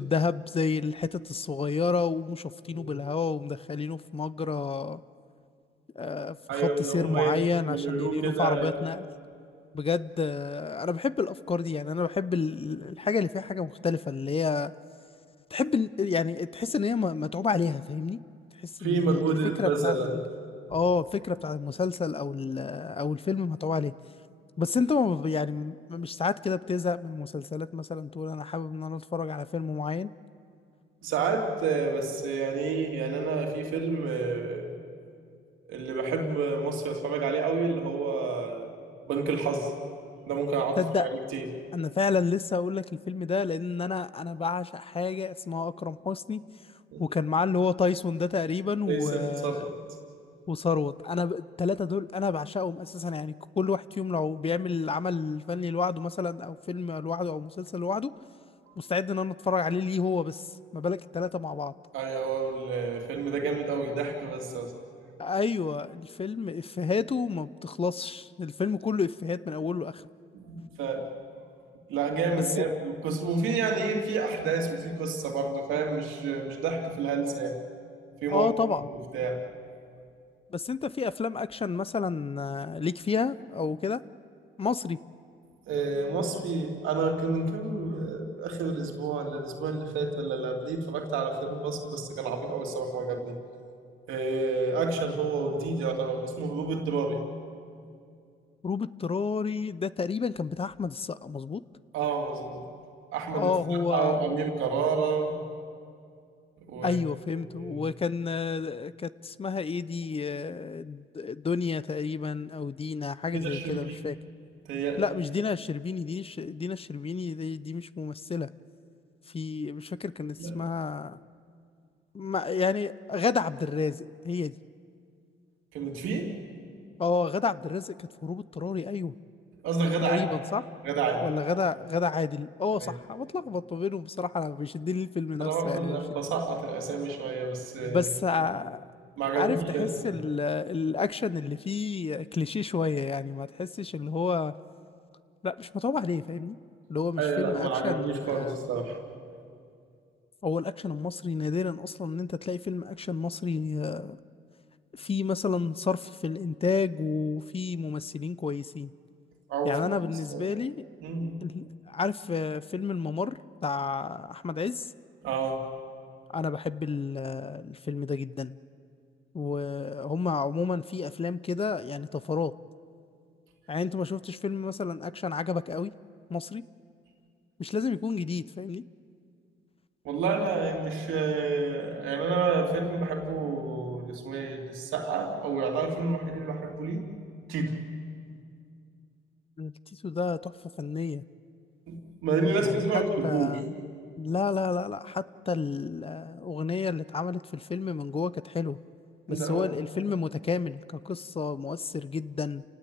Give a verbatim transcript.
الدهب زي الحتت الصغيرة ومشفطينه بالهواء ومدخلينه في مجرى، آه، في ايوه خط اللي سير هم معين عشان ينقلوه ينقلوه في عربيات كده. نقل. بجد، آه، انا بحب الافكار دي. يعني انا بحب ال- الحاجة اللي فيها حاجة مختلفة، اللي هي تحب ال- يعني تحس ان هي م- متعوب عليها، فاهمني؟ تحس ان في ال- مجهود الفكرة بتاعت ال... اتبذل. اه الفكرة بتاعت المسلسل او ال- او الفيلم متعوب عليه. بس انت ما ب- يعني م- مش ساعات كده بتزهق من المسلسلات مثلا تقول انا حابب ان انا اتفرج على فيلم معين؟ ساعات آه، بس يعني ايه، يعني انا في فيلم آه، اللي بحب مصر اتفرج عليه قوي اللي هو بنك الحظ. ده ممكن اقعد اتفرج عليه تصدق كتير. انا فعلا لسه اقول لك الفيلم ده، لان انا انا بعشق حاجه اسمها اكرم حسني، وكان معاه اللي هو تايسون ده تقريبا و... ياسر ثروت. وثروت. انا ب... الثلاثه دول انا بعشقهم اساسا. يعني كل واحد فيهم لو بيعمل عمل فني لوحده مثلا، او فيلم لوحده، او مسلسل لوحده، مستعد ان انا اتفرج عليه ليه هو بس، ما بالك الثلاثه مع بعض. ايوه هو الفيلم ده جامد قوي، ضحك بس بس. ايوه، الفيلم افهاته ما بتخلصش، الفيلم كله افهات من اوله لاخره. ف لا جامد بس جامد، وقص... وفي يعني ايه، في احداث وفي قصه برضه، فاهم؟ مش مش ضحك في الهلسه يعني، في اه موقف طبعا. وبتاع. بس انت في افلام اكشن مثلا آه، ليك فيها او كده، مصري؟ آه، مصري. انا كان من كام آه، اخر الاسبوع ولا الاسبوع اللي فات ولا اللي قبليه اتفرجت على فيلم مصري بس كان عبيط قوي الصراحه، ما عجبني. آه، اكشن هو جديد يعتبر، اسمه هروب اضطراري. هروب اضطراري ده تقريبا كان بتاع احمد السقا، مظبوط؟ اه مظبوط. احمد اه هو. السقا وامير كرارة و ايوه فهمت. وكان آه، كانت اسمها ايه دي، آه، د- دنيا تقريبا او دينا، حاجه دينا زي كده، مش الشربيني فاكر. لا تهيألي. مش دينا الشربيني، دي ش... دينا الشربيني دي, دي مش ممثله. في مش فاكر كان اسمها، ما يعني غادة عبد الرازق هي دي. كانت فيه. اه غادة عبد الرازق كانت في هروب اضطراري، ايوه. قصدك غادة تقريبا عادل. صح. غادة ولا عادل. غدا غدا عادل، اه صح. أيوة. بتلخبط ما بينهم بصراحة، انا بيشدني الفيلم انا نفسه يعني برضه مش. بسقط الاسامي شويه بس. بس ع- ما عارف عجبنيش تحس يعني. ال- الاكشن اللي فيه كليشيه شوية، يعني ما تحسش اللي هو، لا مش متعوب عليه، فاهمني؟ اللي هو مش أيوة فيلم لا ما عجبنيش اكشن. خالص الصراحه. هو الاكشن المصري نادرا اصلا ان انت تلاقي فيلم اكشن مصري فيه مثلا صرف في الانتاج وفيه ممثلين كويسين. هو في يعني انا بالنسبة مصر. لي، مم. ال- عارف آه، فيلم الممر بتاع احمد عز؟ اه انا بحب ال- الفيلم ده جدا. وهم عموما في افلام كده يعني طفرات. يعني انت ما شفتش فيلم مثلا اكشن عجبك قوي مصري؟ مش لازم يكون جديد، فاهمني؟ والله انا مش يعني، انا فيلم بحبه اللي اسمه ايه للسقا، او يعتبر الفيلم الوحيد اللي بحبه ليه، تيتو. التيتو ده تحفة فنية. ما دي ناس كتير ما وحتى، بتحبوش. لا لا لا لا، حتى الأغنية اللي اتعملت في الفيلم من جوه كانت حلوة. ده بس هو هو الفيلم متكامل كقصة، مؤثر جدا.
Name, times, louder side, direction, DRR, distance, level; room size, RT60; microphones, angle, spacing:
voice 1, 0.0-5.0 6.0-9.1 9.7-14.7 15.5-18.2 18.6-20.2 20.7-23.9 24.6-30.1 40.8-41.1 41.7-46.4 47.0-49.7 50.5-58.1 58.8-61.7 65.2-70.0 72.3-72.8 78.3-78.9 80.5-84.0 84.6-85.0 98.6-101.6 103.3-104.4 106.8-114.2 115.0-118.5 119.3-121.2 122.1-124.5 127.0-129.1 130.0-130.6 131.2-136.3 137.8-138.8 139.4-144.5 145.4-146.6 146.9-148.6 150.4-154.2 155.0-158.9 159.6-160.8 161.4-164.9 166.3-168.6 169.3-172.5 173.7-175.9 176.3-176.6 177.6-178.8 189.6-190.5 190.8-191.2 192.4-193.8 194.2-198.8 199.3-202.6, left 5 dB, 30° left, 17 dB, 0.6 m, -30 dB
voice 2, 6.5-8.8 18.8-20.1 31.0-34.7 35.7-38.7 39.1-39.7 40.3-41.4 46.9-47.0 48.9-49.7 61.9-64.7 70.3-71.0 71.9-77.6 78.2-78.5 79.1-79.4 85.7-93.3 94.1-97.2 101.9-102.6 103.1-105.4 106.7-107.0 107.5-107.8 113.3-113.9 114.7-115.0 120.4-120.6 125.7-126.3 129.6-130.2 130.8-131.3 132.8-132.9 135.4-138.0 139.2-139.9 147.2-149.0 159.5-159.9 160.3-160.5 161.0-161.4 165.2-165.6 180.0-187.0 187.5-187.8 191.9-193.6 199.3-199.7, right 4 dB, 90° right, 2 dB, 2.9 m, -29 dB
29.5 x 18.0 x 8.7 m, 2.3 s
cardioid pair, 90°, 20 cm